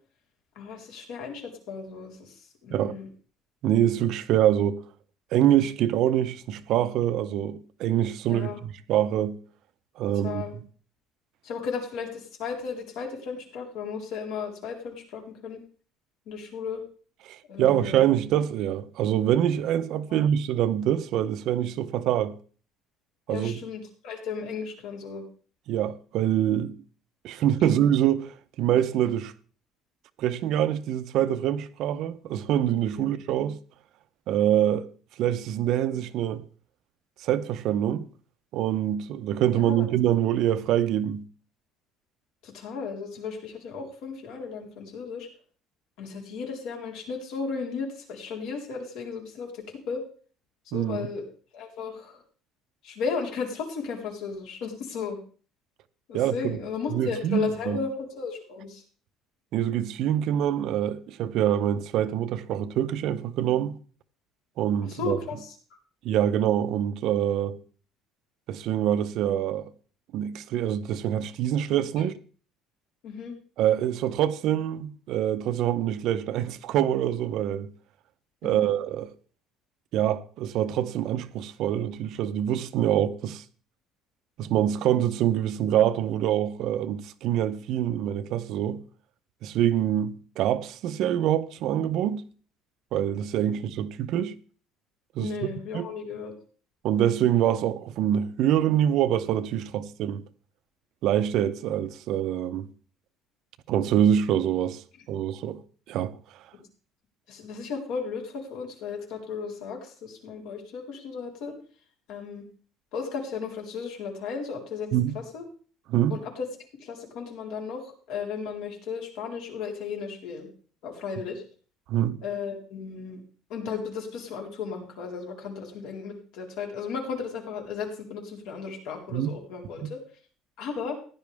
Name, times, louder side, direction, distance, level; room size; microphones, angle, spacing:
voice 1, 0.6-3.1 8.3-8.6 10.2-10.5 11.4-15.6 16.3-16.8 17.5-18.0 20.1-20.2 23.3-25.2 27.6-27.8 33.0-33.1 39.5-39.9 42.4-45.3 46.0-50.0 50.7-51.3 51.5-52.2 52.8-55.2 56.1-58.8 64.8-65.5 73.0-73.3 78.4-78.7 95.2-96.3 106.5-106.6 107.3-111.6 112.1-112.4 112.9-115.5 116.1-116.5 116.8-120.5 120.8-121.4 122.2-123.2 123.5-130.0 130.6-131.0, left 5 dB, 65° left, 3.9 m, -35 dB
voice 2, 3.6-4.8 5.3-9.4 10.0-10.4 17.3-22.4 23.3-23.6 25.7-26.8 27.2-29.3 30.2-33.6 34.3-34.9 35.2-36.4 37.2-38.0 38.5-41.2 50.7-51.1 56.1-56.6 56.9-57.8 59.5-63.7 64.6-65.2 66.0-67.6 68.5-69.7 70.1-72.1 73.6-77.7 78.4-79.1 79.9-83.4 84.4-88.8 89.4-92.2 92.9-94.3 95.2-95.4 95.7-95.9 96.8-100.2 101.0-102.7 103.7-104.8 105.1-105.6 105.9-106.1 114.9-115.2 115.9-116.2 121.9-122.2 129.1-129.3, right 11 dB, 50° right, 0.7 m, -25 dB
15.5 x 10.5 x 3.5 m
cardioid pair, 180°, 0 cm